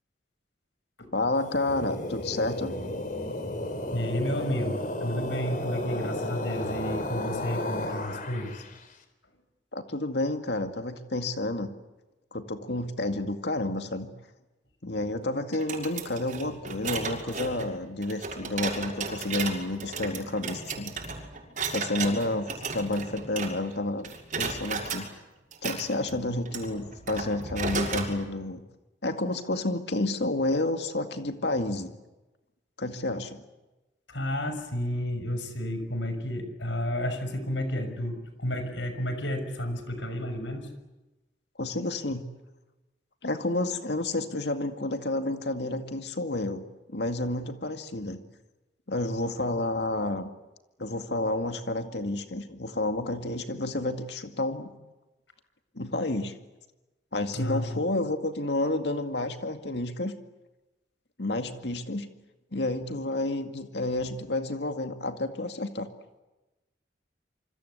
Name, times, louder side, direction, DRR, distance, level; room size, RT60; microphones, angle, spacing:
voice 1, 1.1-2.8 9.7-11.7 12.3-14.1 14.8-20.9 21.7-24.1 24.4-25.1 25.6-28.6 29.0-31.9 32.8-33.4 41.6-42.2 43.2-46.6 46.9-48.2 48.9-50.3 50.8-54.7 55.8-56.4 57.1-60.1 61.2-62.1 62.5-65.9, left 2 dB, 70° left, 6 dB, 2.1 m, -30 dB
sound 1, 1.4-8.8, left 1 dB, 50° left, 3.9 m, -33 dB
voice 2, 3.9-8.6 34.1-40.7 57.3-57.8, equal, 85° left, 8 dB, 6.3 m, -31 dB
sound 2, 15.5-23.8 24.0-25.0 25.5-28.1, right 4 dB, 45° right, 6.4 m, -34 dB
27.5 x 25.5 x 8.3 m, 1.0 s
head